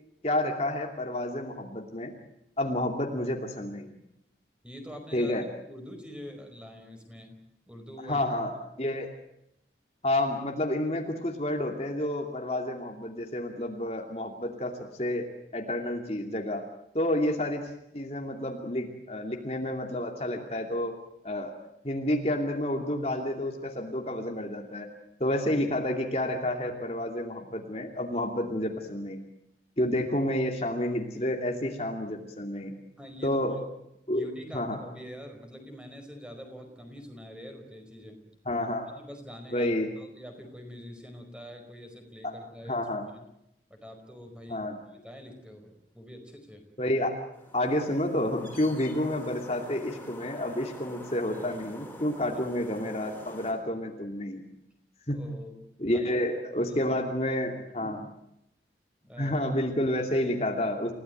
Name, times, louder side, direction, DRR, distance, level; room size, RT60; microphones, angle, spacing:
voice 1, 0.2-2.1 2.6-3.9 5.1-5.4 8.0-9.1 10.0-16.7 16.9-21.0 21.2-21.5 21.8-24.9 25.2-29.2 29.8-32.8 33.2-33.6 34.1-34.3 34.5-34.8 38.5-38.9 39.5-39.9 42.2-42.3 42.7-43.1 44.5-44.8 46.8-47.2 47.5-54.4 55.1-55.2 55.8-58.1 59.2-60.9, left 1 dB, 35° left, 3 dB, 2.6 m, -30 dB
voice 2, 4.6-7.4 7.7-8.2 25.3-25.4 33.0-33.6 34.1-38.2 38.9-42.8 43.1-43.2 43.7-44.7 45.0-46.7 55.1-55.6 55.9-56.1 56.6-56.8 57.2-57.4 57.8-58.0 59.0-59.4, equal, 5° right, 4 dB, 4.9 m, -45 dB
sound 1, 47.3-53.5, left 1 dB, 10° left, 5.8 m, -45 dB
29.5 x 17.0 x 9.2 m, 0.81 s
head